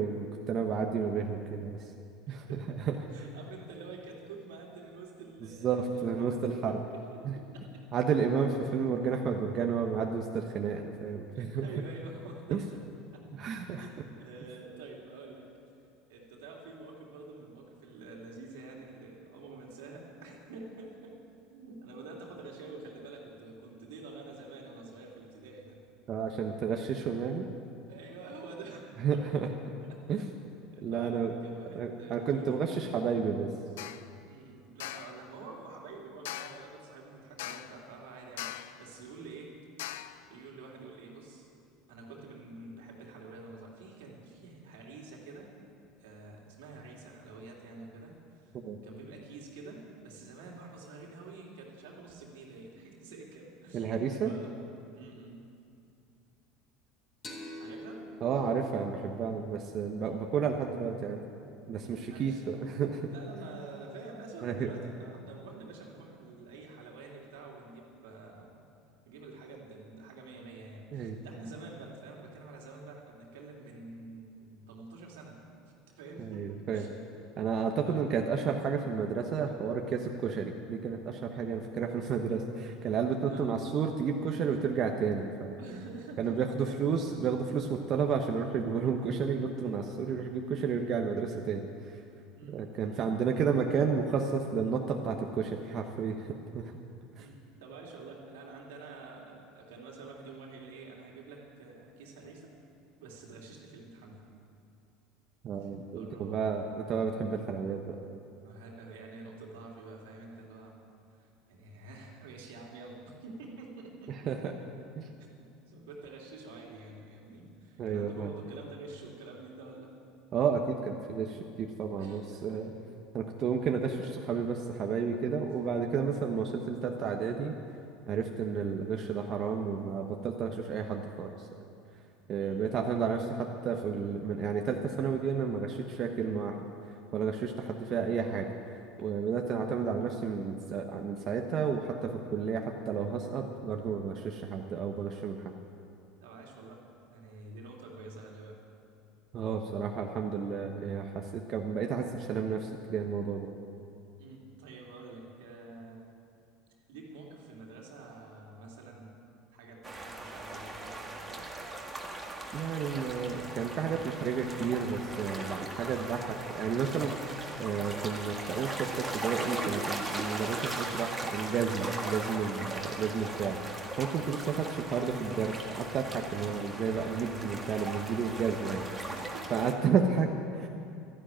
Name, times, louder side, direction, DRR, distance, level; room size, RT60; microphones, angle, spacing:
voice 1, 0.0-1.9 2.3-2.9 5.6-6.8 7.2-7.3 7.9-11.7 12.5-12.6 13.3-13.9 26.1-27.5 29.0-29.4 30.1-30.3 30.8-31.3 31.7-33.5 48.6-48.8 53.7-54.4 58.2-61.2 61.7-63.0 64.4-64.7 70.9-71.2 76.2-76.9 77.4-85.5 86.2-92.0 92.5-96.3 96.5-96.7 97.2-97.3 105.4-108.0 114.3-114.5 115.0-115.1 117.8-118.3 120.3-122.7 123.1-127.5 128.1-131.5 132.3-136.5 137.1-138.5 139.0-145.5 149.3-153.5 162.5-173.6 174.0-178.9 179.5-180.3 180.5-180.7, right 6 dB, 45° right, 2 dB, 1.1 m, -31 dB
voice 2, 2.3-7.8 8.9-9.0 11.3-12.6 13.1-13.2 13.8-15.5 16.1-21.2 21.5-25.8 26.3-26.4 27.9-30.0 30.7-32.6 34.3-39.6 39.9-41.5 41.9-45.5 46.0-48.6 48.8-54.5 54.9-55.5 57.6-58.1 60.0-60.2 61.8-62.4 63.1-68.6 69.1-75.4 76.0-76.9 77.8-78.2 83.2-83.6 85.6-86.8 92.3-92.6 92.8-93.0 97.2-102.5 103.0-104.2 105.6-106.7 108.4-110.8 111.1-114.6 115.7-119.9 122.0-122.7 132.4-132.7 146.2-148.6 154.2-156.1 156.9-159.2 159.5-161.5 179.1-179.9, right 3 dB, 85° right, -1 dB, 2.8 m, -48 dB
sound 1, 33.8-34.1 34.8-35.2 36.3-36.7 37.4-37.8 38.4-38.8 39.8-40.2, left 13 dB, 85° left, 0.5 m, -40 dB
sound 2, 57.2-60.6, left 1 dB, 35° left, 3.9 m, -47 dB
sound 3, 159.8-179.7, right 2 dB, 15° right, 1.8 m, -39 dB
12.5 x 11.5 x 8.9 m, 2.5 s
supercardioid pair, 100°, 0 cm